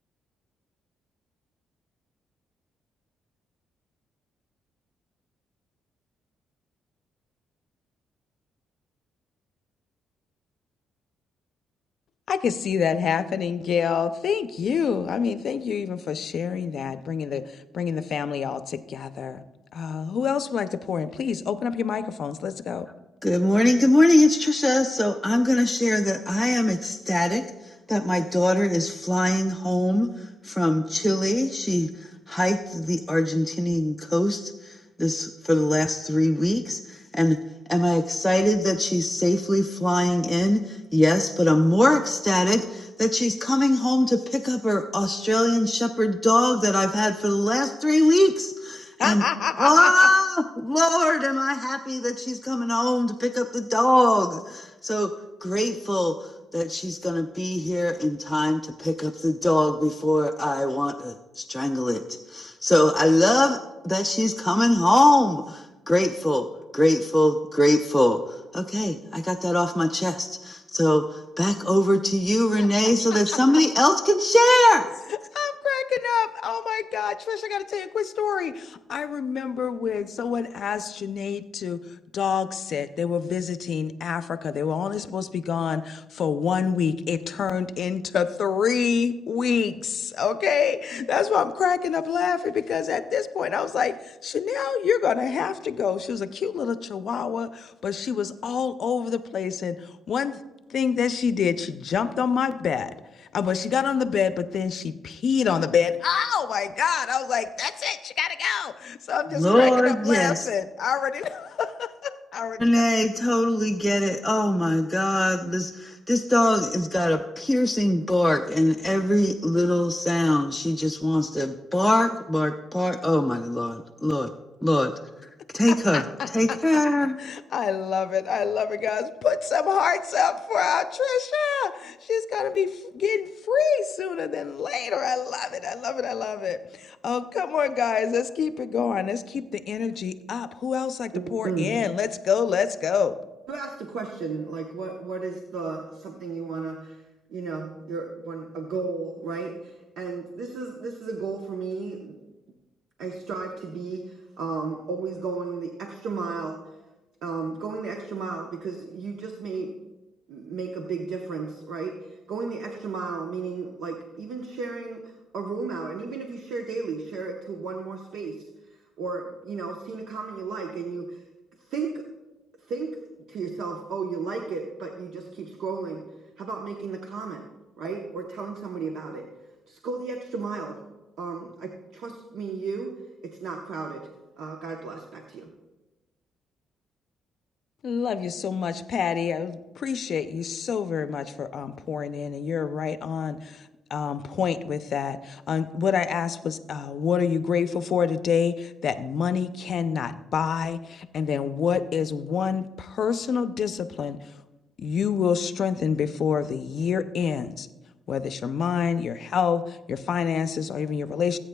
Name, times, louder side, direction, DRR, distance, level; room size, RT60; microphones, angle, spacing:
voice 1, 12.3-19.4 19.7-22.9 49.0-50.1 72.6-72.7 73.1-73.2 75.3-81.8 82.1-100.4 100.7-112.8 125.7-126.6 127.2-143.1 187.8-193.6 193.9-204.2 204.8-207.7 208.1-211.4, left 7 dB, 60° left, 12 dB, 0.5 m, -27 dB
voice 2, 23.2-37.4 37.7-49.2 49.6-55.1 55.4-66.5 66.7-74.9 109.3-110.5 112.6-124.3 124.6-124.9 125.5-127.2, left 1 dB, 5° left, 2 dB, 0.5 m, -22 dB
voice 3, 141.1-141.7 143.5-147.0 147.3-152.2 153.0-156.6 157.2-159.7 160.3-168.5 169.0-171.2 171.6-172.0 172.7-173.0 173.3-176.1 176.4-177.4 177.8-179.3 179.7-180.8 181.2-184.1 184.4-185.5, right 4 dB, 75° right, 2 dB, 0.9 m, -33 dB
19.0 x 8.5 x 2.3 m, 1.1 s
cardioid pair, 90°, 0 cm